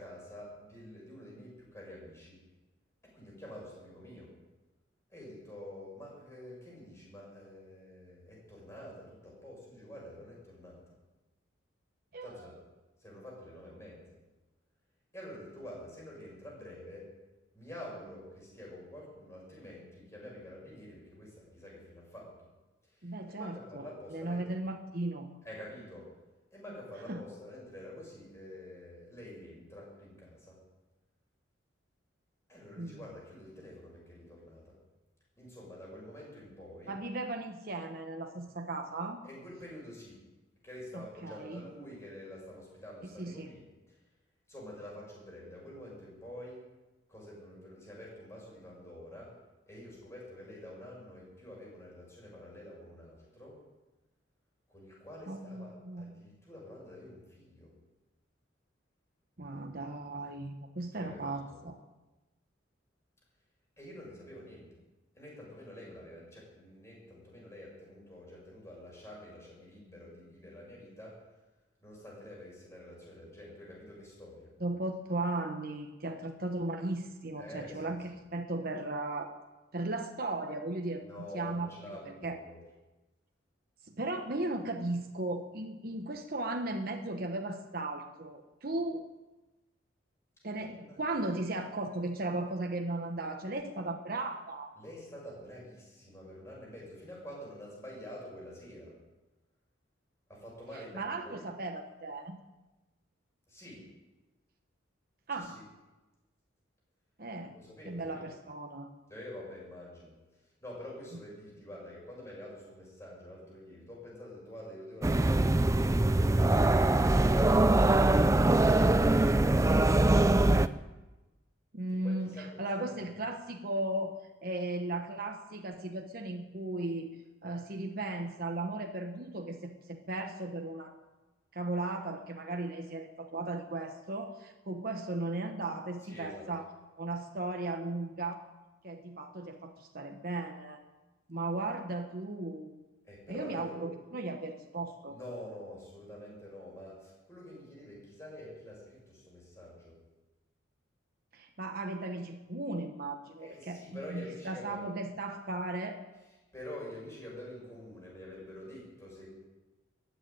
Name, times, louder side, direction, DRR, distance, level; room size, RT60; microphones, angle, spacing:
voice 1, 0.0-2.4 3.1-4.3 5.1-10.8 12.2-12.6 13.0-14.0 15.1-17.0 17.5-22.3 22.9-24.4 25.4-26.1 26.5-30.6 32.5-34.7 35.4-36.9 39.2-40.1 40.6-44.0 44.5-46.6 47.1-49.3 49.7-53.6 54.7-57.7 60.9-61.6 63.8-64.7 65.1-71.1 71.8-74.5 77.4-77.7 81.0-82.6 90.6-91.0 94.8-98.9 100.3-101.4 103.5-103.8 105.3-105.6 107.5-108.2 109.1-110.1 110.6-120.0 121.9-122.5 122.8-122.9 136.0-136.5 143.0-143.9 145.1-149.9 153.4-154.9 156.5-159.3, left 1 dB, 15° left, -4 dB, 7.4 m, -48 dB
voice 2, 12.1-12.5 23.0-25.3 27.1-27.2 32.8-33.0 36.9-39.2 40.9-41.6 43.2-43.5 55.3-56.2 59.4-61.8 74.6-79.3 79.7-81.1 81.3-81.7 82.0-82.4 83.8-89.0 90.4-94.7 100.7-102.4 105.3-105.6 107.2-107.5 107.9-108.9 121.7-130.9 131.5-136.7 136.9-138.4 138.8-140.8 141.3-142.8 143.3-145.2 151.3-156.0, right 2 dB, 50° right, 4 dB, 1.1 m, -36 dB
sound 1, 115.0-120.7, right 2 dB, 15° right, 0.4 m, -23 dB
15.0 x 10.5 x 9.4 m, 1.1 s
head